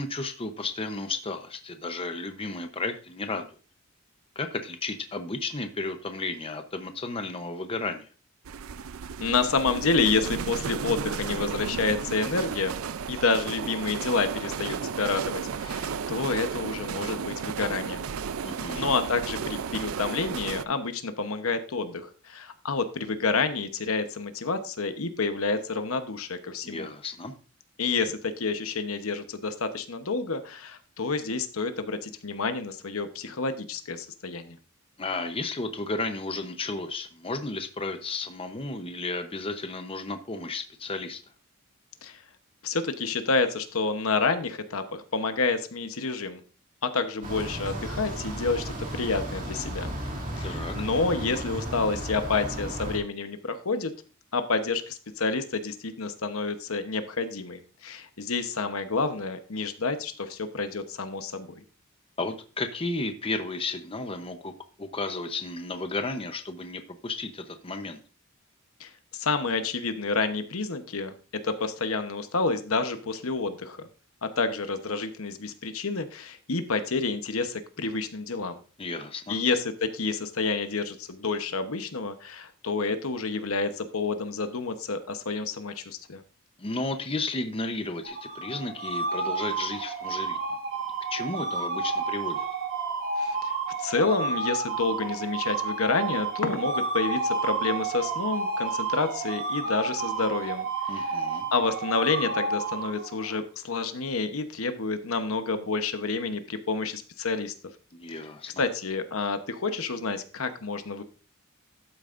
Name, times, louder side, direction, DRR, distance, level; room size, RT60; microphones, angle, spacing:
voice 1, 0.0-3.5 4.4-8.1 18.4-18.9 26.6-27.3 35.0-41.2 50.4-50.8 62.2-64.5 64.8-68.0 78.8-79.4 86.6-90.4 91.1-92.5 100.9-101.5 107.9-108.6, left 3 dB, 25° left, 7 dB, 0.8 m, -33 dB
sound 1, 8.4-20.6, right 6 dB, 85° right, 0.5 m, -34 dB
voice 2, 9.2-12.8 13.1-18.0 18.7-26.9 27.8-34.6 42.0-42.2 42.6-46.4 46.8-49.9 50.4-53.9 54.3-61.6 68.8-71.1 71.4-73.8 74.2-78.6 79.3-86.2 93.2-93.5 93.8-100.7 100.9-101.1 101.5-107.5 108.6-111.0, left 4 dB, 85° left, 9 dB, 1.0 m, -29 dB
sound 2, 47.2-53.0, right 1 dB, 40° right, 2.5 m, -34 dB
sound 3, 88.0-103.3, right 4 dB, 70° right, 1.9 m, -31 dB
12.0 x 8.8 x 2.5 m, 0.37 s
head